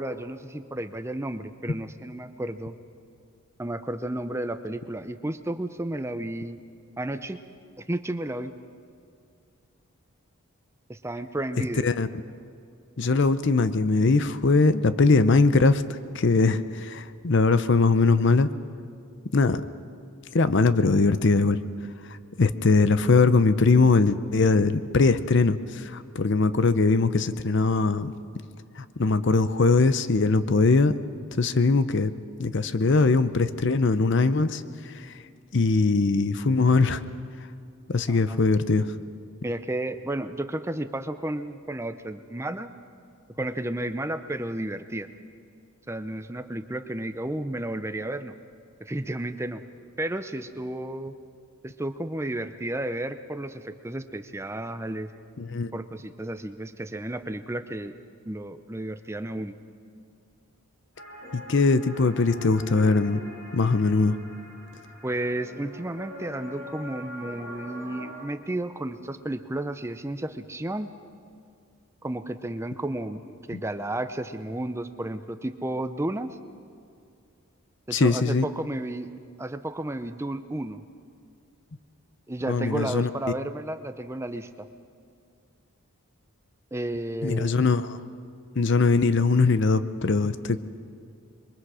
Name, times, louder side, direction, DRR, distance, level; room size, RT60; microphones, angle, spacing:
voice 1, 0.0-2.8 3.6-6.6 7.0-7.4 7.8-8.5 10.9-11.9 38.1-38.4 39.4-42.7 43.4-45.1 45.9-48.3 48.8-49.6 50.0-51.1 51.6-55.1 55.7-57.9 58.3-59.6 65.0-70.9 72.0-76.4 77.9-79.1 79.4-80.8 82.3-84.5 86.7-87.6, right 1 dB, 10° right, 10 dB, 0.5 m, -32 dB
voice 2, 11.6-12.1 13.0-18.5 19.2-19.6 20.3-28.1 28.7-31.0 31.3-32.1 32.4-37.0 37.4-37.5 37.9-39.0 55.4-55.7 61.3-63.2 63.5-64.2 73.5-73.6 77.9-78.5 82.5-83.1 87.2-88.0 88.5-90.6, left 3 dB, 55° left, 13 dB, 0.6 m, -21 dB
sound 1, 61.0-68.2, left 1 dB, 90° left, 7.5 m, -42 dB
26.5 x 22.5 x 4.9 m, 2.4 s
head